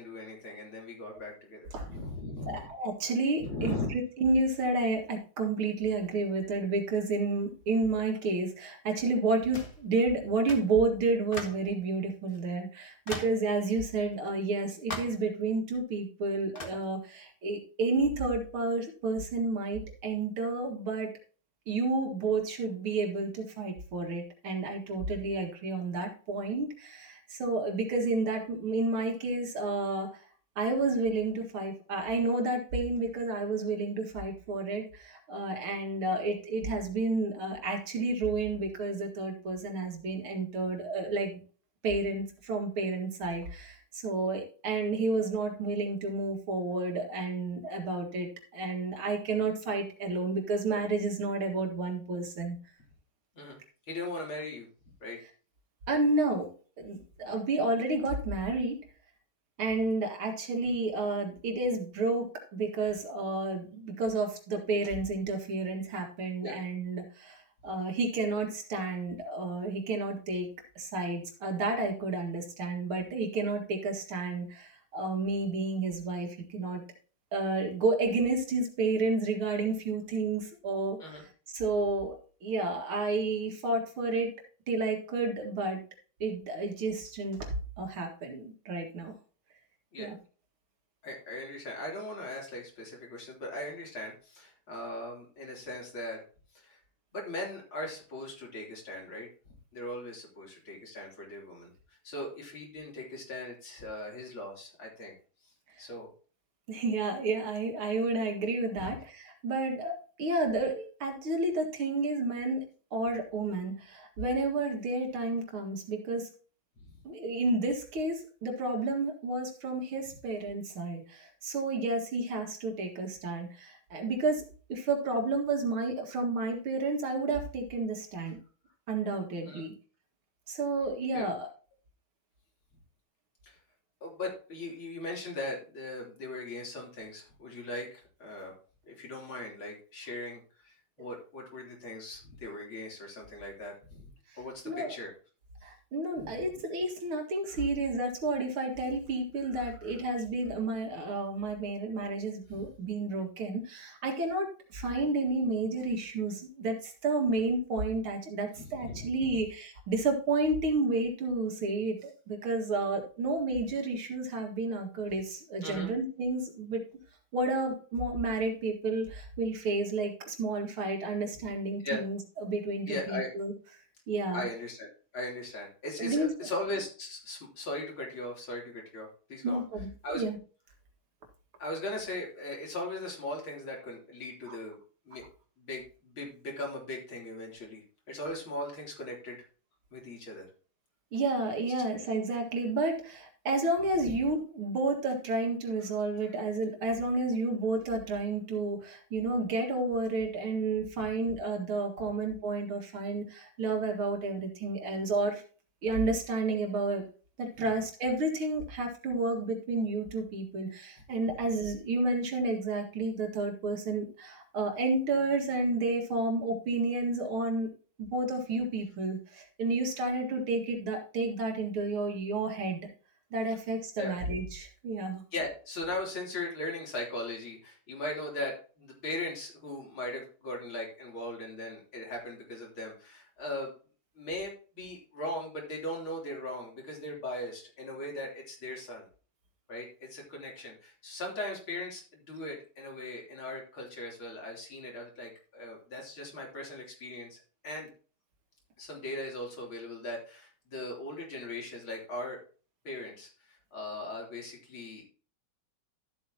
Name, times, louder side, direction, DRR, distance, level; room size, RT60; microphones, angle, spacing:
voice 1, 0.0-2.7 3.4-3.9 53.4-53.6 53.9-54.7 55.0-55.2 66.4-66.5 81.0-81.2 89.9-90.1 91.0-96.2 96.5-96.8 97.1-99.3 99.7-105.1 105.8-106.1 108.8-108.9 116.8-116.9 129.4-129.6 131.1-131.3 133.4-133.6 134.0-138.5 138.9-145.1 146.2-146.3 149.6-150.0 152.5-152.6 158.5-159.4 165.6-165.9 171.8-172.0 172.9-173.3 174.3-174.9 175.1-179.6 180.0-180.2 181.6-184.8 185.1-185.2 185.6-187.8 188.1-189.4 189.9-190.5 201.0-201.1 202.0-202.1 224.0-224.1 225.3-233.7 234.2-239.1 239.7-247.9 248.8-252.4 252.8-255.0, left 1 dB, 70° left, -1 dB, 4.1 m, -39 dB
voice 2, 2.5-21.1 21.7-30.3 30.6-41.4 41.8-52.6 55.9-58.8 59.6-70.5 70.8-76.8 77.3-81.3 81.5-82.2 82.4-84.3 84.7-85.8 86.2-89.1 90.0-90.2 106.7-112.6 112.9-116.3 117.0-124.4 124.7-128.4 128.9-129.7 130.5-131.5 144.7-145.0 145.6-166.8 167.3-173.5 174.1-174.4 176.0-176.3 179.4-179.9 180.1-180.4 184.5-184.6 191.1-205.4 205.8-207.0 207.4-217.7 218.0-222.8 223.3-225.2, right 3 dB, 80° right, 3 dB, 2.7 m, -31 dB
sound 1, 9.5-9.8 10.5-10.7 11.3-11.7 12.3-12.4 13.1-13.4 14.9-15.2 16.5-16.8, left 1 dB, 25° left, 1.7 m, -39 dB
13.0 x 8.1 x 2.8 m, 0.39 s
omnidirectional pair, 2.3 m